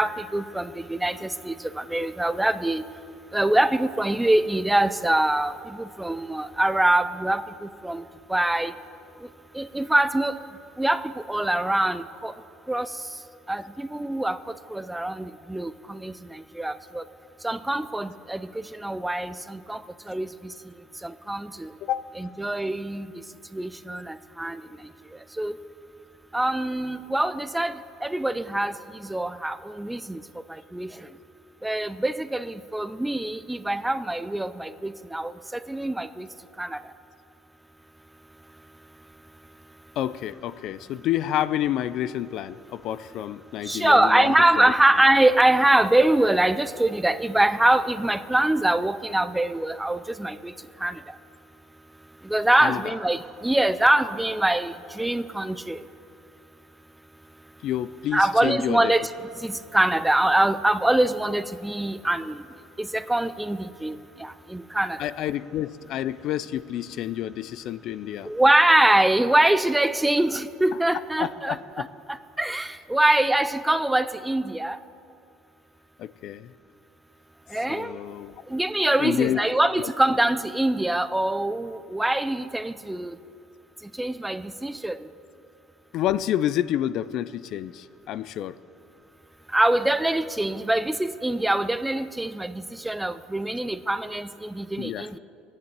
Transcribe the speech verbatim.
have people from the United States of America. We have the uh, we have people from U A E. That's uh, people from uh, Arab. We have people from Dubai. In, in fact, mo- we have people all around co- cross uh, people who are cut cross around the globe coming to Nigeria as well. Some come for educational wise, some come for tourist visits, some come to enjoy the situation at hand in Nigeria. So um, well, they said everybody has his or her own reasons for migration. But basically, for me, if I have my way of migrating, I will certainly migrate to Canada. Okay, okay. So do you have any migration plan apart from Nigeria Sure, you I want to have, I, travel? ha- I, I have very well. I just told you that if I have, if my plans are working out very well, I will just migrate to Canada because that has been Canada. my yes, that has been my dream country. You please I've change always your wanted to location. visit Canada. I, I, I've always wanted to be an a second indigene, yeah, in I, Canada. I request I request you please change your decision to India. Why? Why should I change? Why I should come over to India? Okay. Eh? So Give me your India reasons. Now, is you want me to come down to India, or why did you tell me to to change my decision? once you visit you will definitely change. I'm sure. I will definitely change. If I visit India, I will definitely change my decision of remaining a permanent indigene in Yeah. India.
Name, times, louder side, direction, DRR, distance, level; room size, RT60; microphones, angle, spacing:
voice 1, 0.0-2.8 3.3-5.5 6.0-7.4 7.8-8.0 8.3-8.7 9.6-10.3 10.8-12.3 12.7-12.9 13.5-14.4 14.7-17.0 17.4-18.4 18.8-19.8 20.1-20.3 21.0-21.7 22.2-23.1 23.5-24.6 25.4-25.5 26.3-27.7 28.0-28.7 29.1-30.2 30.7-30.9 31.6-35.3 35.7-36.3 36.6-36.8 43.7-50.5 50.8-50.9 52.3-55.8 58.1-59.1 59.4-62.3 62.8-65.0 68.3-71.9 72.4-74.8 77.5-78.0 78.5-83.2 84.0-85.0 89.5-92.5 92.8-95.2, right 1 dB, 5° right, 14 dB, 0.4 m, -23 dB
voice 2, 40.0-44.7 52.6-53.0 57.6-58.9 65.0-68.3 70.7-70.8 71.2-71.9 76.0-76.5 77.7-78.4 79.0-79.5 79.8-79.9 85.9-88.6 94.8-95.1, left 12 dB, 55° left, 16 dB, 0.4 m, -29 dB
16.5 x 10.5 x 8.1 m, 2.6 s
cardioid pair, 135°, 0 cm